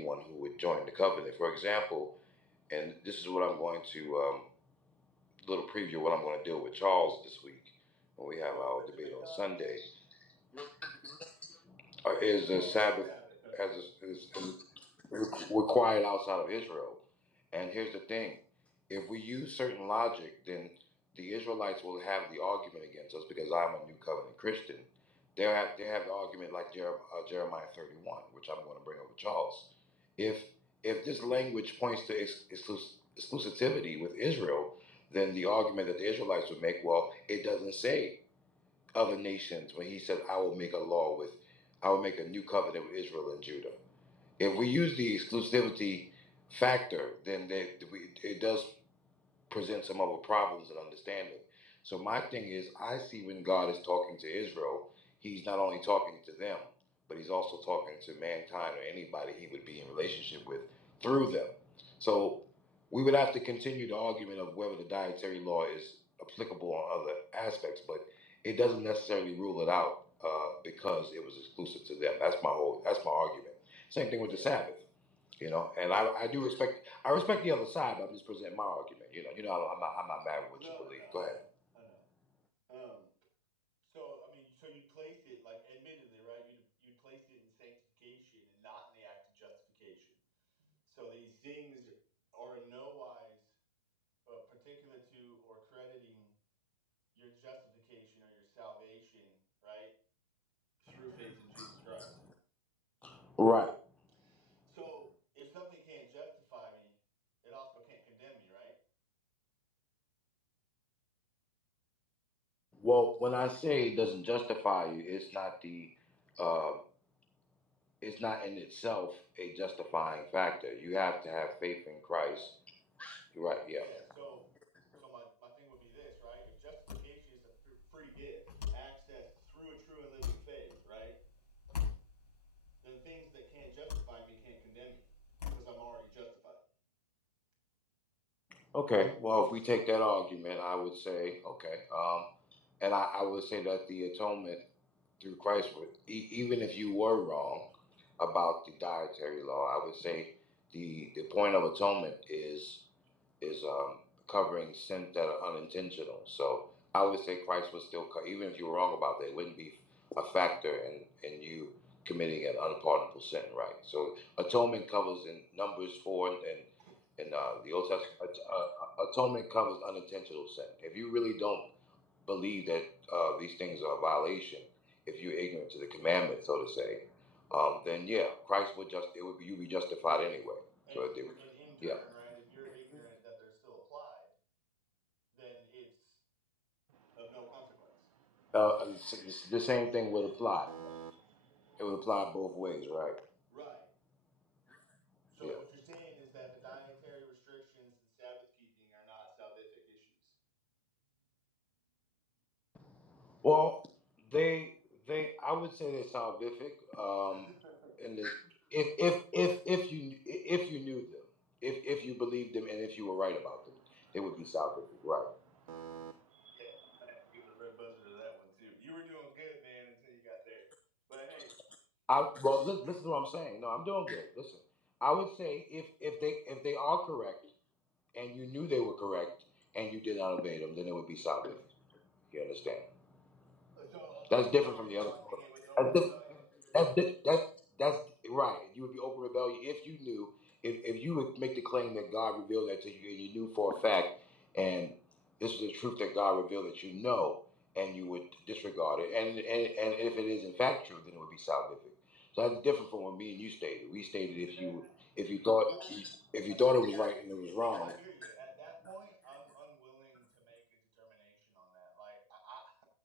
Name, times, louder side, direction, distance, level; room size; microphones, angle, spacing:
voice 1, 0.0-2.1 2.7-4.4 5.5-7.5 8.2-9.9 10.5-11.3 12.0-12.9 13.5-14.5 15.1-16.9 17.5-18.3 18.9-20.7 21.2-24.8 25.4-29.6 30.2-30.4 30.8-32.9 33.2-38.1 38.9-41.3 41.8-43.7 44.4-46.2 46.5-48.7 49.5-54.8 55.2-56.6 57.1-60.6 61.0-61.5 61.8-62.3 62.9-65.9 66.3-69.9 70.2-74.6 75.4-78.8 79.1-80.6 81.1-81.4 101.6-101.7 103.0-103.7 112.8-115.9 116.4-116.7 118.0-122.5 123.0-123.8 138.7-142.2 142.8-144.6 145.2-147.6 148.2-150.3 150.7-152.8 153.4-154.0 154.3-156.6 156.9-159.7 160.2-161.7 162.0-166.6 167.2-171.6 172.3-172.8 173.1-174.6 175.1-177.0 177.5-180.5 181.0-181.2 181.8-182.0 188.5-190.7 191.8-193.1 195.4-195.6 203.4-203.7 204.3-204.7 205.1-207.5 208.0-208.3 208.7-211.2 211.6-213.6 214.1-214.7 215.0-215.3 222.1-224.6 225.0-227.3 228.1-229.3 229.7-231.6 232.3-232.8 234.3-235.1 235.8-236.1 236.7-237.4 237.8-238.0 238.2-240.3 240.6-244.0 244.5-244.9 245.4-247.3 247.7-248.2 248.5-251.8 252.1-254.8 255.2-256.0 256.3-257.9, left 3 dB, 5° left, 0.9 m, -35 dB
voice 2, 8.4-9.7 12.6-13.8 74.2-74.5 80.5-81.5 81.7-82.0 82.7-83.1 83.9-87.7 88.0-90.1 90.6-91.9 92.3-93.4 94.3-96.3 97.2-99.3 99.6-99.9 100.8-102.1 104.1-105.1 105.3-106.9 107.4-108.7 122.2-122.5 123.8-124.4 125.0-128.4 128.7-131.1 132.8-135.0 135.5-136.6 166.8-166.9 167.3-167.6 180.0-180.3 180.9-184.3 185.3-186.2 187.2-187.9 193.5-193.9 195.3-197.9 198.2-200.3 207.3-207.9 216.5-216.7 217.0-220.7 221.1-221.5 222.8-222.9 233.8-236.3 253.3-253.6 254.2-254.9 255.7-255.9 256.5-256.7 257.6-260.6 260.9-262.8, right 4 dB, 45° right, 7.3 m, -53 dB
sound 1, 125.7-136.2, left 8 dB, 85° left, 5.9 m, -45 dB
voice 3, 190.3-191.3 191.6-191.8 214.1-214.2 215.7-216.9, right 7 dB, 60° right, 1.1 m, -49 dB
14.5 x 9.2 x 2.9 m
figure-of-eight pair, 120°, 20 cm